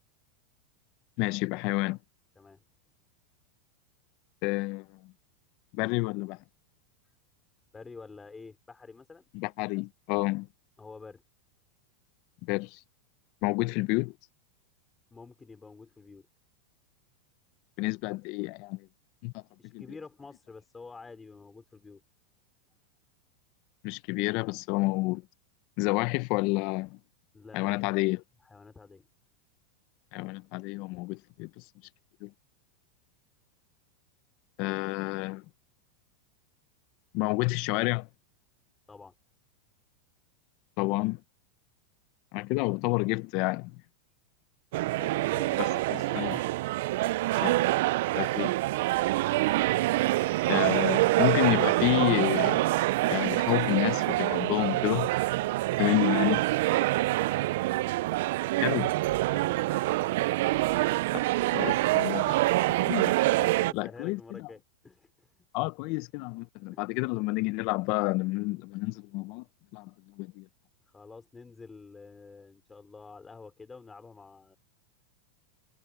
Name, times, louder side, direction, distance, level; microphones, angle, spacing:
voice 1, 1.2-2.0 4.4-5.1 5.7-6.4 9.3-10.5 12.4-12.8 13.4-14.1 17.8-18.8 19.2-19.3 19.7-19.8 23.8-25.2 25.8-27.0 27.5-28.2 30.1-31.5 32.2-32.3 34.6-35.4 37.1-38.1 40.8-41.2 42.3-43.8 45.6-46.4 47.4-47.6 48.1-48.5 50.5-52.6 53.1-55.1 55.8-56.4 58.6-58.9 61.5-62.3 62.9-63.1 63.7-64.2 65.5-69.4 69.7-69.9 70.2-70.4, left 23 dB, 50° left, 0.7 m, -29 dB
voice 2, 7.7-9.3 10.8-11.2 15.1-16.3 19.6-22.0 27.3-27.9 28.4-29.1 38.9-39.1 44.8-46.3 55.6-56.0 56.7-57.0 59.3-59.9 60.5-60.9 61.6-62.6 63.0-65.3 66.7-66.8 70.9-74.6, left 4 dB, 10° left, 3.9 m, -49 dB
sound 1, 44.7-63.7, right 18 dB, 65° right, 0.3 m, -26 dB
supercardioid pair, 140°, 0 cm